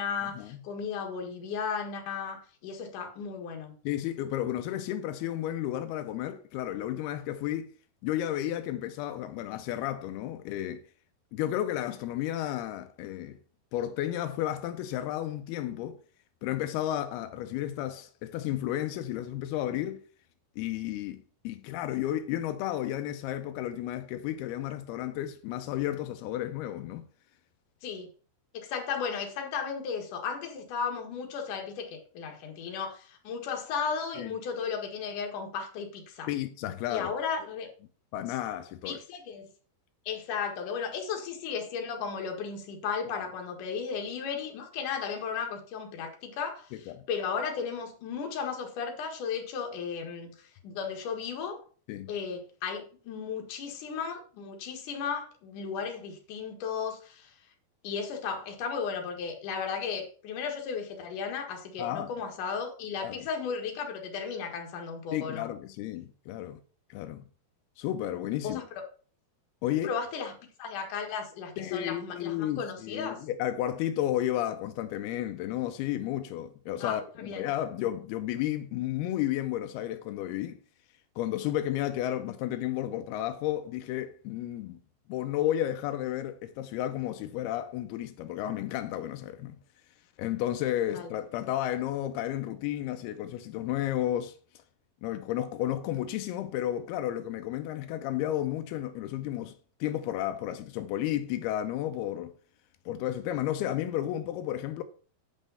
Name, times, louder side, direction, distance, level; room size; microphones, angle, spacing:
voice 1, 0.0-3.7 27.8-28.1 28.5-36.3 36.9-37.7 38.8-39.5 40.1-50.3 50.6-51.6 52.1-57.3 57.8-65.5 68.4-68.6 69.8-70.3 70.6-73.2 76.8-77.5 90.9-91.1, left 6 dB, 60° left, 2.9 m, -35 dB
voice 2, 3.9-7.7 8.0-10.8 11.3-13.4 13.7-16.0 16.4-20.0 20.6-27.0 34.2-34.3 36.3-37.1 38.1-39.0 43.1-43.2 46.7-47.0 51.9-52.1 61.8-62.1 63.0-63.3 65.1-66.6 66.9-67.3 67.8-68.6 69.6-70.0 71.6-80.6 81.2-84.8 85.1-89.6 90.2-94.4 95.0-99.6 99.8-102.3 102.9-104.8, left 12 dB, 85° left, 2.6 m, -32 dB
9.2 x 5.4 x 5.6 m
omnidirectional pair, 4.4 m